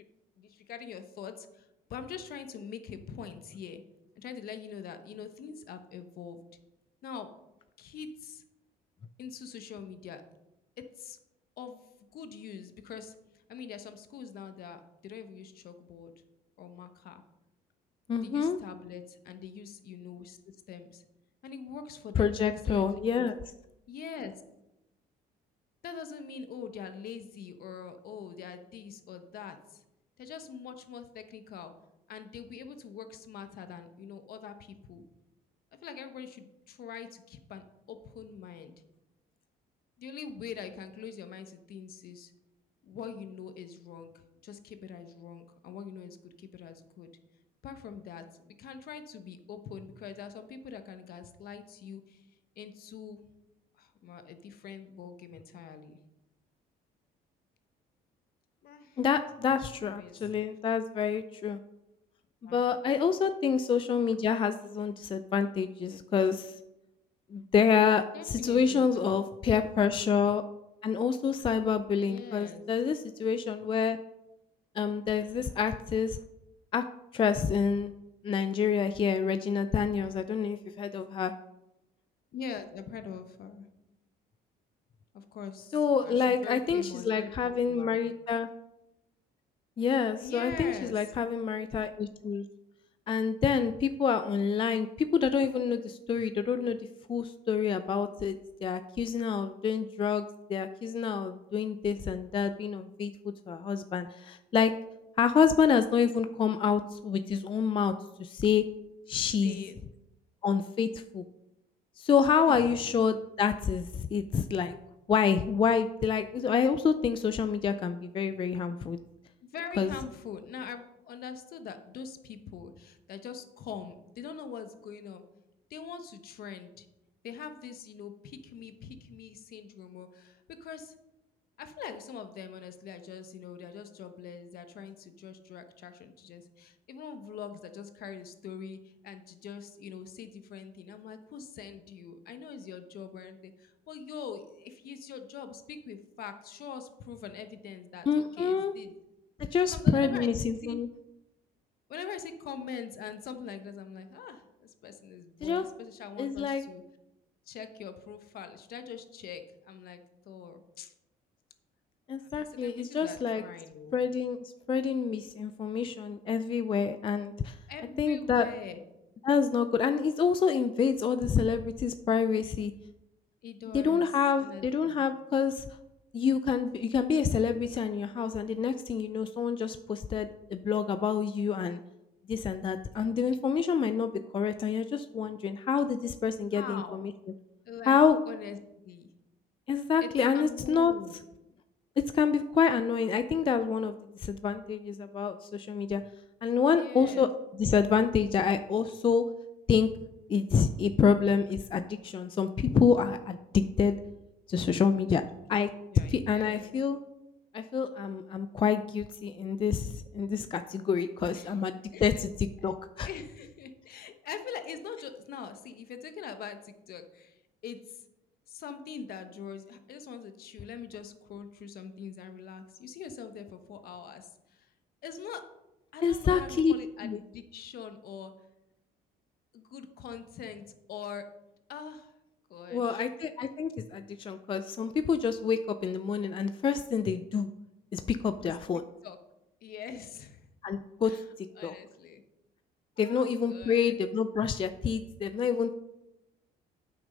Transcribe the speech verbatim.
disregarding your thoughts, but I'm just trying to make a point here. I'm trying to let you know that you know things have evolved. Now, kids into social media, it's of good use because I mean there's some schools now that they don't even use chalkboard or marker. They use Mm-hmm. tablets and they use you know systems, and it works for them Projector, excellently. yes. Yes, that doesn't mean oh they are lazy or oh they are this or that. They're just much more technical and they'll be able to work smarter than you know other people. I feel like everybody should try to keep an open mind. The only way that you can close your mind to things is what you know is wrong. Just keep it as wrong. And what you know is good, keep it as good. Apart from that, we can try to be open because there are some people that can gaslight you into uh, a different ball game entirely. Ah, That that's true anyways, actually. That's very true. wow. But I also think social media has its own disadvantages because there are situations Definitely. of peer pressure and also cyberbullying. Because Yes. there's this situation where um there's this artist actress in Nigeria here, Regina Daniels. I don't know if you've heard of her. Yeah, the part of her. Of course. So And she's like I very think she's famous, very like having popular. marital, yeah, so I think she's like Yes. having marital issues. And then people are online, people that don't even know the story, they don't know the full story about it. They're accusing her of doing drugs, they're accusing her of doing this and that, being unfaithful to her husband. Like her husband has not even come out with his own mouth to say she's See, unfaithful. So how are you sure that is it's like why why like I also think social media can be very very harmful very because harmful. Now I understood that those people that just come, they don't know what's going on. They want to trend. They have this, you know, pick me, pick me syndrome. Or because I feel like some of them, honestly, are just, you know, they're just jobless. They're trying to just drag traction to just even vlogs that just carry the story and to just, you know, say different thing. I'm like, who sent you? I know it's your job or anything. But yo, if it's your job, speak with facts. Show us proof and evidence that okay, it's this. mm-hmm, I just Some spread whenever I misinformation. see whenever I see comments and something like this, I'm like, ah, this person is They bold. This just person shall want it's us like to check your profile. Should I just check? I'm like, Thor. Okay, exactly it's celebrities just are like trying. Oh. spreading spreading misinformation everywhere, and I think that Everywhere. that's not good, and it also invades all the celebrities' privacy. It They don't does, have they don't honestly. have because you can you can be a celebrity in your house and the next thing you know someone just posted a blog about you and this and that, and the information might not be correct and you're just wondering how did this person get the How? information, Like, how honestly. exactly, It's and it's not, annoying. it can be quite annoying. I think that's one of the disadvantages about social media. And one Yes. also disadvantage that I also think it's a problem is addiction. Some people are addicted to social media. I Yeah, feel, and I yes. feel I feel I'm I'm quite guilty in this in this category because I'm addicted to TikTok. I feel like it's not just now. See, if you're talking about TikTok, it's something that draws. I just want to chill. Let me just scroll through some things and relax. You see yourself there for four hours. It's not. I don't know how to call Exactly. it addiction or good content or ah Well, I gosh. think I think it's addiction because some people just wake up in the morning and the first thing they do is pick up their It's phone TikTok. Yes, and go to TikTok. honestly. They've not Oh even prayed, gosh. they've not brushed their teeth, they've not even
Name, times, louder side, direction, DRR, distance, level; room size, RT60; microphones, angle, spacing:
voice 1, 0.4-3.8 4.2-6.4 7.0-7.3 7.8-8.4 9.2-10.2 10.8-11.2 11.6-11.8 12.1-16.1 16.6-17.2 18.2-20.4 20.7-21.0 21.4-22.3 22.6-23.3 23.9-24.3 25.8-29.8 30.2-31.7 32.1-35.0 35.8-38.7 40.0-42.3 42.8-47.1 47.6-52.3 52.6-53.2 53.8-56.0 58.6-59.0 59.7-60.3 62.4-62.6 68.1-69.2 72.0-72.6 82.3-83.7 85.1-85.8 86.0-88.0 90.2-91.1 109.4-109.8 112.5-112.7 119.4-125.2 125.7-126.9 127.2-130.9 131.6-148.9 149.6-150.3 150.6-150.8 151.9-156.8 157.5-160.9 162.2-164.0 167.7-168.8 173.4-174.1 174.4-175.1 183.0-183.1 186.5-187.1 187.6-188.0 188.3-188.6 188.8-189.1 190.0-190.1 190.3-191.2 196.7-197.3 205.2-205.3 205.9-206.7 211.3-211.6 211.9-212.2 212.6-212.7 213.0-218.0 218.5-224.7 225.0-225.5 225.9-228.3 229.5-231.3 231.7-232.1 232.5-233.1 238.5-239.2 239.6-240.4 241.0-241.2 241.6-242.2 243.0-244.0, left 7 dB, 65° left, 9 dB, 1.0 m, -43 dB
voice 2, 18.1-18.6 22.2-23.4 59.0-61.6 62.4-66.6 67.3-70.4 70.8-74.0 74.8-76.2 76.7-76.9 77.1-77.9 78.2-81.3 85.7-88.5 89.8-92.4 93.1-96.8 97.1-104.7 105.2-107.9 108.2-108.7 109.1-109.6 110.4-111.2 112.0-114.7 115.1-119.0 119.8-119.9 148.1-148.7 149.5-150.9 155.4-155.7 156.2-156.6 162.1-163.4 163.9-164.4 164.7-167.6 168.0-168.5 169.2-172.7 173.7-175.7 176.1-181.8 182.3-187.1 187.9-188.2 189.7-190.9 192.0-196.0 196.4-199.3 199.7-199.9 200.3-204.0 204.5-205.2 205.5-205.7 206.1-207.0 207.5-213.1 226.0-226.7 227.0-227.2 232.7-237.5 237.9-238.8 240.6-241.7 243.0-245.8, left 6 dB, 30° left, 10 dB, 0.4 m, -28 dB
8.6 x 6.1 x 5.2 m, 0.92 s
cardioid pair, 110°, 17 cm